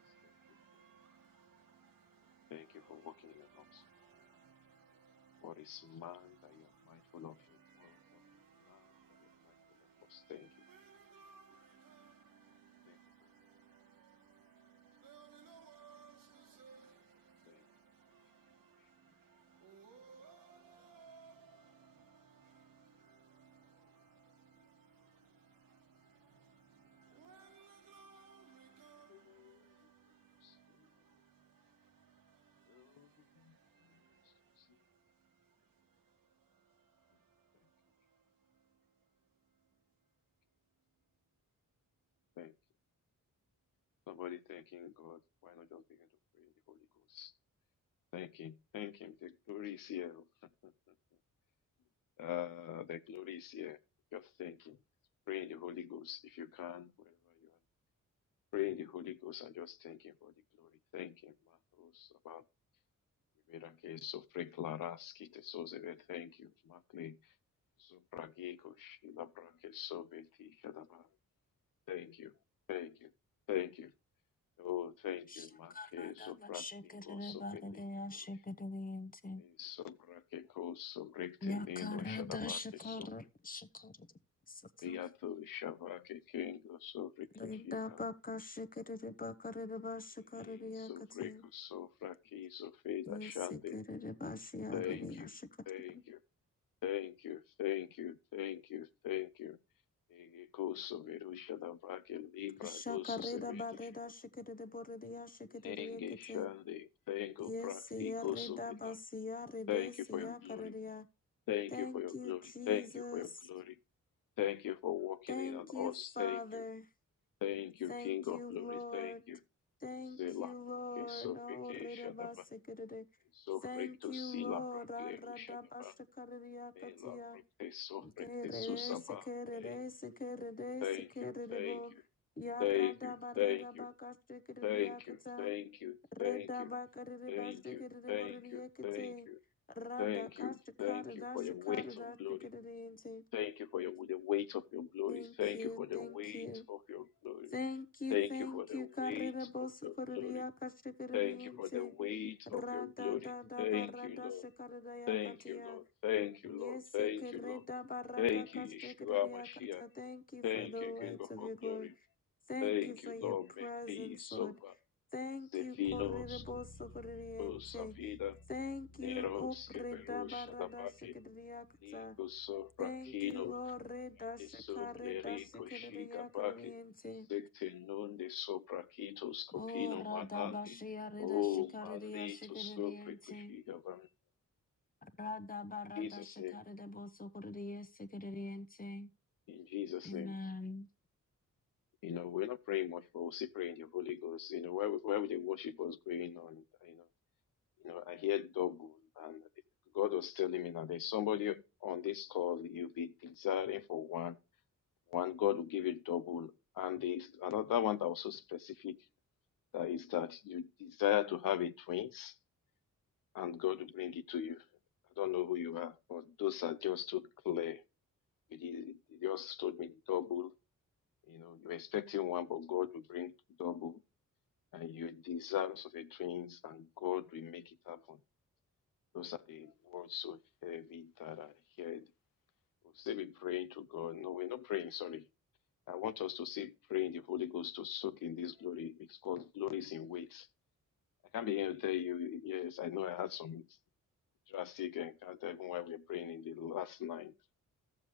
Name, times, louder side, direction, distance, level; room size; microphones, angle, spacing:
voice 1, 0.0-41.1, right 6 dB, 85° right, 1.5 m, -63 dB
voice 2, 2.5-3.5 5.4-7.3 7.8-7.9 8.7-8.8 10.1-10.5 17.5-17.6 30.4-30.5 32.7-33.1 42.4-42.5 44.1-45.8 46.4-46.8 47.1-47.3 48.1-50.2 50.6-50.7 52.2-53.8 54.1-54.8 55.3-57.1 57.4-57.5 58.5-60.3 60.6-61.3 61.8-62.4 63.5-67.2 67.8-71.0 71.9-72.3 72.7-73.1 73.5-73.9 74.6-76.6 77.1-77.6 79.4-82.6 82.9-83.1 84.8-87.8 90.4-93.8 94.7-95.3 95.7-96.2 96.8-99.6 100.1-103.5 105.6-108.9 109.7-110.7 111.5-112.4 112.7-112.9 113.1-113.7 114.4-116.4 117.4-119.4 120.2-120.5 121.0-122.3 123.5-124.6 125.0-125.9 126.8-127.2 127.6-129.2 129.6-129.7 130.8-131.1 131.5-131.8 132.6-133.9 134.6-136.7 137.3-137.8 138.1-139.4 140.0-142.4 143.3-147.6 148.1-149.3 149.8-150.4 151.1-153.2 153.6-154.5 155.1-157.6 158.2-159.8 160.4-161.9 162.6-164.7 165.5-166.4 167.4-168.3 169.0-171.1 171.8-173.5 174.4-176.7 177.3-180.7 181.2-184.1 186.0-186.6 189.5-190.3 192.0-197.1 197.8-199.5 199.9-204.4 205.1-209.0 209.7-212.3 213.3-214.6 215.2-217.8 218.5-220.5 221.3-223.3 223.6-224.0 224.7-228.2 229.1-232.1 233.0-235.2 235.9-240.5 241.3-243.6 244.5-247.3, left 11 dB, 80° left, 0.6 m, -39 dB
voice 3, 75.3-79.4 81.4-84.1 84.5-85.0 87.3-91.4 93.1-95.4 95.9-96.0 102.6-106.0 106.3-106.5 107.5-111.1 111.7-113.3 115.3-116.9 117.9-119.2 119.8-123.0 123.6-127.4 128.0-129.0 129.3-130.9 131.2-131.9 132.4-135.0 135.3-135.5 136.1-139.3 139.7-140.6 140.9-141.4 141.7-143.2 145.1-146.7 147.5-151.9 152.5-155.8 156.5-159.5 159.8-161.9 162.5-164.5 165.1-168.0 168.5-171.7 171.9-172.2 172.8-177.3 179.5-183.6 185.0-189.1 190.0-190.9, left 3 dB, 25° left, 0.9 m, -44 dB
Bass guitar, 165.8-175.6, left 2 dB, 45° left, 1.5 m, -58 dB
13.5 x 7.1 x 3.0 m
cardioid pair, 65°, 33 cm